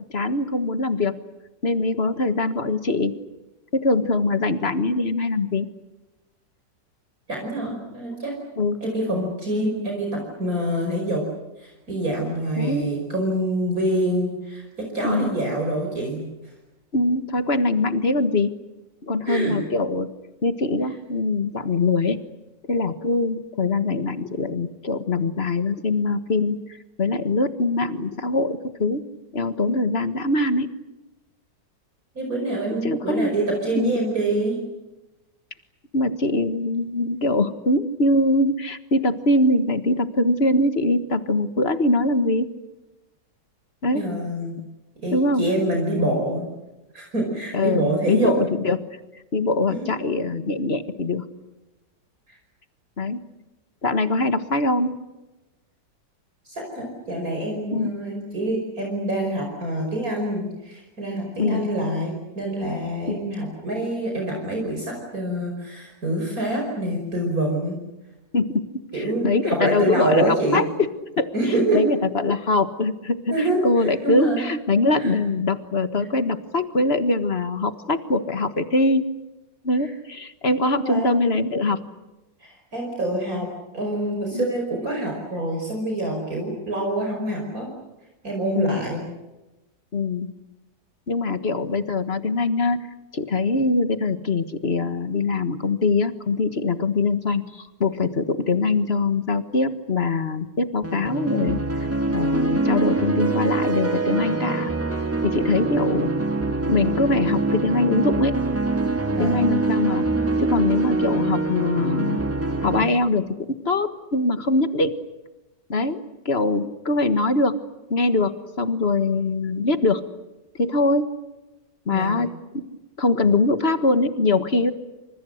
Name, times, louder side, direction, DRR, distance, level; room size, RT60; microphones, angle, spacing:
voice 1, 0.1-1.2 1.6-3.1 3.7-5.7 8.6-8.8 12.6-12.9 15.0-15.3 16.9-18.6 19.0-20.1 20.4-22.2 22.7-26.6 27.0-29.0 29.3-30.7 32.8-33.3 33.8-34.0 35.9-42.5 43.8-44.1 45.1-45.4 47.5-48.9 49.3-51.3 53.0-53.2 53.8-55.0 57.7-57.9 61.4-61.7 63.1-63.2 68.3-70.9 71.2-71.3 71.7-73.3 73.6-79.1 79.6-81.8 84.3-84.4 88.5-88.8 89.9-90.3 91.1-92.8 93.1-104.7 105.2-106.1 106.7-108.4 109.2-110.1 110.4-112.2 112.6-114.9 115.7-117.6 117.9-120.0 120.6-121.0 121.9-122.3 122.5-124.7, left 2 dB, 35° left, 10 dB, 1.6 m, -23 dB
voice 2, 7.3-8.4 8.8-11.2 11.6-16.2 19.3-19.6 32.1-34.6 43.9-44.6 45.0-46.5 46.9-48.3 49.8-49.9 52.3-52.4 56.5-67.8 68.9-70.6 71.3-71.8 73.3-74.4 75.0-75.1 80.7-81.1 82.4-83.5 83.7-87.7 88.2-89.1 109.1-109.4 121.9-122.2, right 1 dB, 50° right, 0 dB, 5.7 m, -26 dB
sound 1, 100.8-112.8, right 3 dB, 10° right, 2.2 m, -24 dB
28.5 x 26.5 x 6.5 m, 1.1 s
omnidirectional pair, 1.9 m